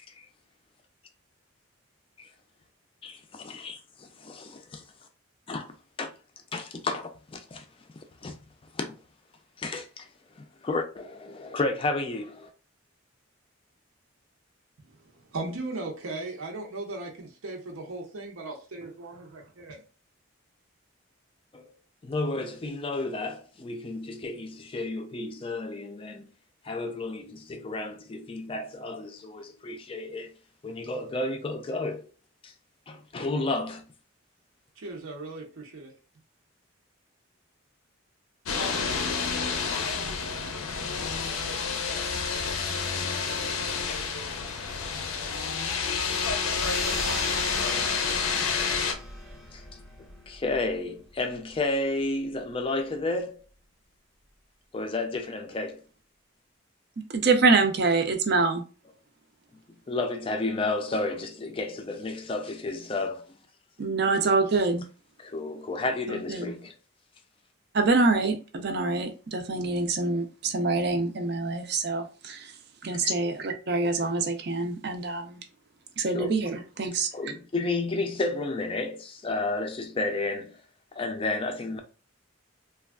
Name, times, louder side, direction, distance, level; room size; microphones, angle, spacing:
voice 1, 3.0-4.8 5.5-6.1 6.5-7.7 7.9-8.3 8.7-8.9 9.6-10.1 10.4-12.5 21.5-21.7 22.0-26.3 26.6-30.3 30.6-32.1 32.4-32.5 32.9-33.8 49.5-49.7 50.3-53.4 54.7-55.8 59.9-63.3 65.2-66.7 69.0-69.1 73.0-73.1 76.1-76.3 77.1-80.6 81.0-81.8, left 2 dB, 25° left, 0.3 m, -32 dB
voice 2, 14.8-19.8 34.8-35.9, right 2 dB, 85° right, 0.7 m, -37 dB
sound 1, 38.5-48.9, left 5 dB, 90° left, 0.5 m, -29 dB
sound 2, 46.5-51.6, equal, ahead, 0.7 m, -39 dB
voice 3, 57.1-58.6 63.8-64.8 66.1-66.5 67.7-72.5 72.8-75.4 76.0-77.1, right 3 dB, 50° right, 0.5 m, -25 dB
3.3 x 2.3 x 2.2 m
head